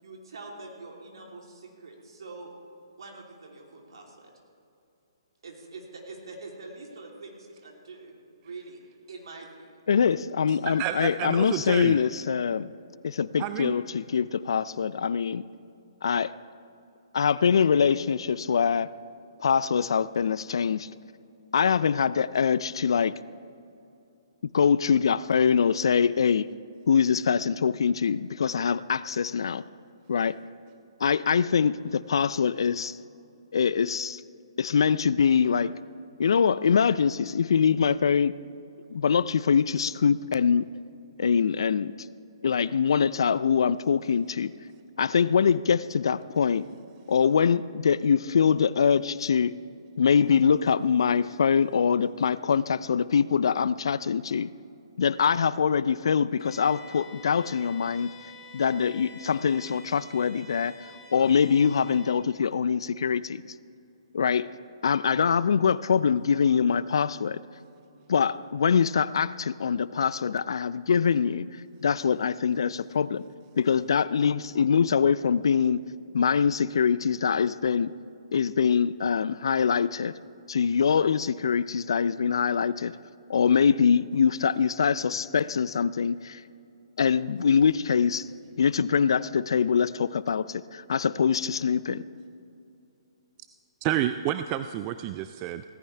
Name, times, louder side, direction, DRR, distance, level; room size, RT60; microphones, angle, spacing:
voice 1, 0.0-2.5 3.0-4.3 5.4-8.1 8.4-8.8 9.1-9.7, right 3 dB, 70° right, 0 dB, 3.1 m, -44 dB
voice 2, 9.9-12.7 13.0-15.4 16.0-16.3 17.1-18.9 19.4-20.9 21.5-23.2 24.5-26.5 26.9-29.6 30.1-30.4 31.0-33.0 33.5-34.2 34.6-35.7 36.2-38.3 38.9-40.6 41.2-41.9 42.4-44.5 45.0-46.6 47.1-49.5 50.0-54.5 55.0-58.1 58.5-60.8 61.1-63.4 64.1-64.5 64.8-67.4 68.1-71.5 71.8-73.2 73.6-75.8 76.1-77.9 78.3-80.1 80.5-82.9 83.3-86.4 87.0-88.3 88.6-92.0, left 6 dB, 65° left, 18 dB, 0.4 m, -24 dB
voice 3, 10.6-12.0 13.4-13.8 93.8-95.6, right 12 dB, 30° right, 10 dB, 0.4 m, -29 dB
Bowed string instrument, 56.4-62.2, left 3 dB, 20° left, 2.6 m, -49 dB
17.0 x 15.5 x 3.3 m, 2.6 s
figure-of-eight pair, 130°, 3 cm